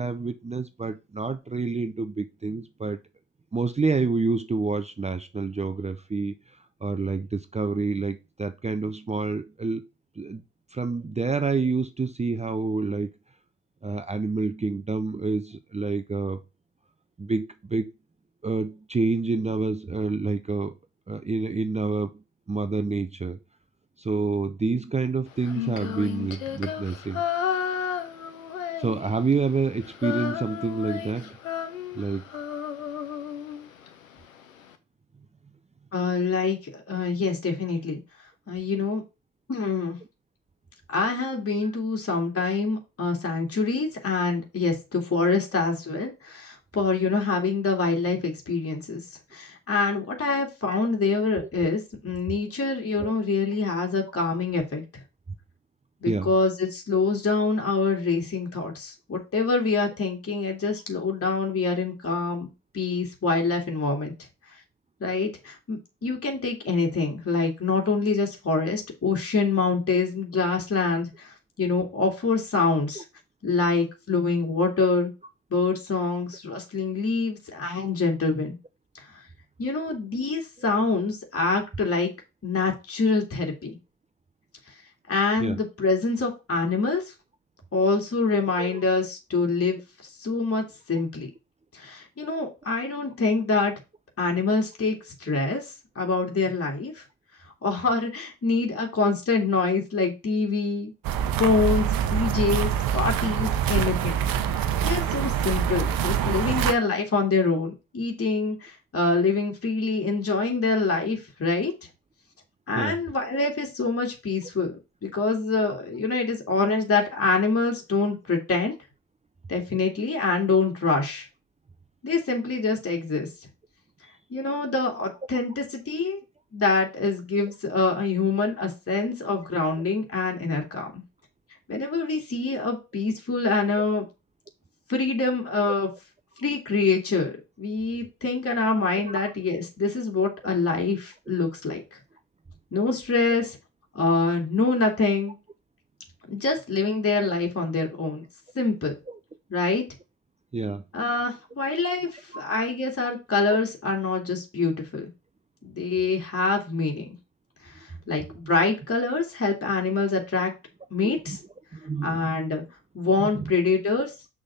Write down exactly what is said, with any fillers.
I've witnessed, but not really into big things. But mostly I used to watch National Geography or like Discovery, like that kind of small. uh, From there, I used to see how like uh, Animal Kingdom is like a big, big uh, change in our uh, like uh, uh, in in our mother nature. So these kind of things I'm have been going with to go witnessing. far So away, have you ever experienced something like away that? from Like, home. Uh, like, uh, yes, definitely. Uh, you know, hmm, I have been to sometime uh, sanctuaries and yes, to forest as well for you know having the wildlife experiences. And what I have found there is mm, nature, you know, really has a calming effect yeah, because it slows down our racing thoughts. Whatever we are thinking, it just slow down. We are in calm, peace, wildlife environment, right? M- You can take anything, like not only just forest, ocean, mountains, grasslands, you know, offer sounds like flowing water, bird songs, rustling leaves, and gentle wind. You know, these sounds act like natural therapy, yeah, and the presence of animals also remind us to live so much simply. You know, I don't think that animals take stress about their life or need a constant noise like T V, phones, D Js, parties, anything. They're so simple, just living their life on their own, eating, uh, living freely, enjoying their life, right? yeah, And wildlife is so much peaceful because, uh, you know, it is honest that animals don't pretend, definitely, and don't rush. They simply just exist. You know, the authenticity that is gives uh, a human a sense of grounding and inner calm. Whenever we see a peaceful and a freedom of free creature, we think in our mind that yes, this is what a life looks like. No stress, uh, no nothing, just living their life on their own. Simple, right? yeah, Uh, wildlife, I guess our colors are not just beautiful, they have meaning. Like bright colors help animals attract mates and warn predators.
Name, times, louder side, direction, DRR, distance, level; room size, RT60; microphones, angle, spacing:
voice 1, 0.0-3.0 3.5-6.3 6.8-9.9 10.2-10.4 10.7-13.1 13.8-16.4 17.2-17.9 18.4-20.7 21.1-22.2 22.5-23.4 24.0-27.2 28.8-31.4 31.9-32.2 41.6-41.7 50.7-50.8 51.6-51.7 53.0-53.1 56.1-56.3 85.4-85.6 88.6-88.8 112.8-113.0 139.0-139.2 149.1-149.2 150.5-150.8 152.3-152.4 161.0-161.4 161.7-162.3 163.2-163.4, right 4 dB, 15° right, 10 dB, 0.7 m, -28 dB
Female singing, 25.4-29.3 29.6-33.9, left 9 dB, 90° left, 0.7 m, -32 dB
voice 2, 35.9-38.0 38.5-39.0 39.5-40.0 40.9-49.0 49.3-54.8 56.0-64.1 65.0-73.0 73.4-75.1 75.5-78.6 79.6-82.1 82.4-83.8 85.1-87.0 87.7-89.8 90.2-90.6 90.9-91.3 91.7-93.7 94.2-95.6 96.0-97.0 97.6-100.9 101.4-104.2 104.5-111.7 112.7-114.8 115.0-118.7 119.5-121.3 122.0-123.3 124.3-126.2 126.5-131.0 131.7-134.0 134.9-135.9 136.4-142.0 142.7-143.6 143.9-145.4 146.3-148.2 148.5-148.9 149.5-149.8 150.9-152.1 152.3-155.1 155.6-157.0 157.6-157.7 158.1-160.5 160.9-161.4 162.0-162.6 162.9-164.1, left 4 dB, 35° left, 1 dB, 2.4 m, -25 dB
sound 1, 101.0-106.7, right 9 dB, 60° right, 0.9 m, -25 dB
6.2 x 3.8 x 5.7 m, 0.27 s
hypercardioid pair, 45°, 39 cm